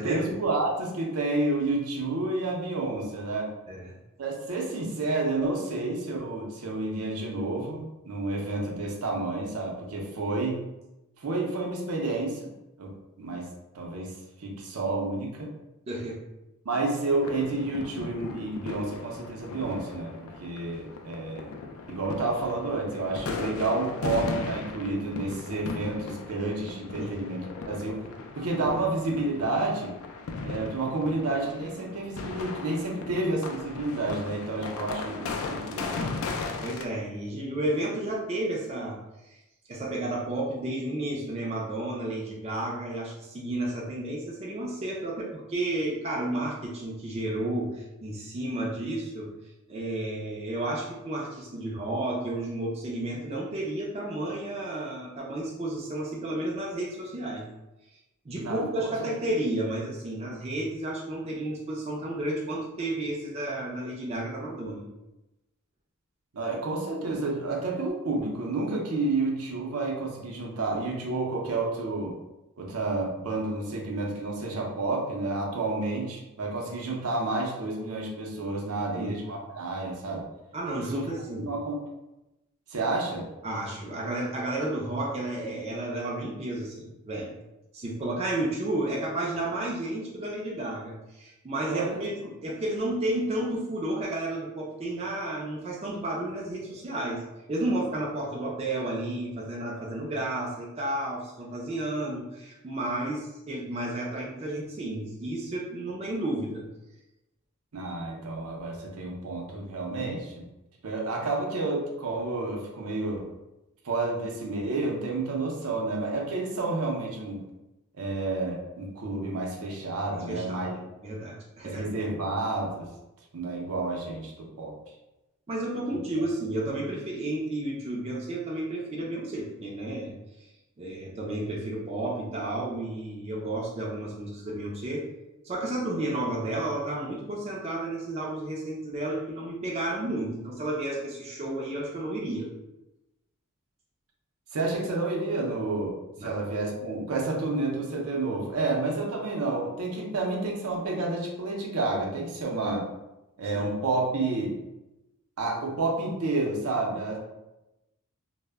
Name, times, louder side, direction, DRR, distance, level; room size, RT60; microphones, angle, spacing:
voice 1, 0.0-3.5 4.2-10.7 11.2-12.5 12.8-12.9 13.2-13.5 13.7-15.5 16.6-21.5 21.9-28.0 28.3-29.9 30.4-36.2 58.4-59.1 66.3-72.2 72.6-80.2 80.9-81.1 81.5-81.8 82.7-83.3 91.7-92.1 107.7-110.4 110.8-113.3 113.8-117.4 117.9-120.7 121.6-122.9 123.3-124.7 144.5-152.9 153.4-154.6 155.4-157.2, right 2 dB, 85° right, 0 dB, 0.6 m, -30 dB
voice 2, 15.9-16.2 26.9-27.2 36.6-39.0 39.3-39.4 39.7-49.3 49.7-57.4 58.2-64.9 78.7-79.2 80.5-81.5 83.4-87.3 87.7-97.2 97.5-106.6 120.1-121.8 125.5-130.5 130.8-135.0 135.4-142.5 146.2-146.4 153.5-153.7, right 1 dB, 30° right, -3 dB, 0.4 m, -32 dB
sound 1, 17.2-36.8, left 4 dB, 65° left, 0.3 m, -37 dB
2.1 x 2.1 x 3.3 m, 0.97 s
head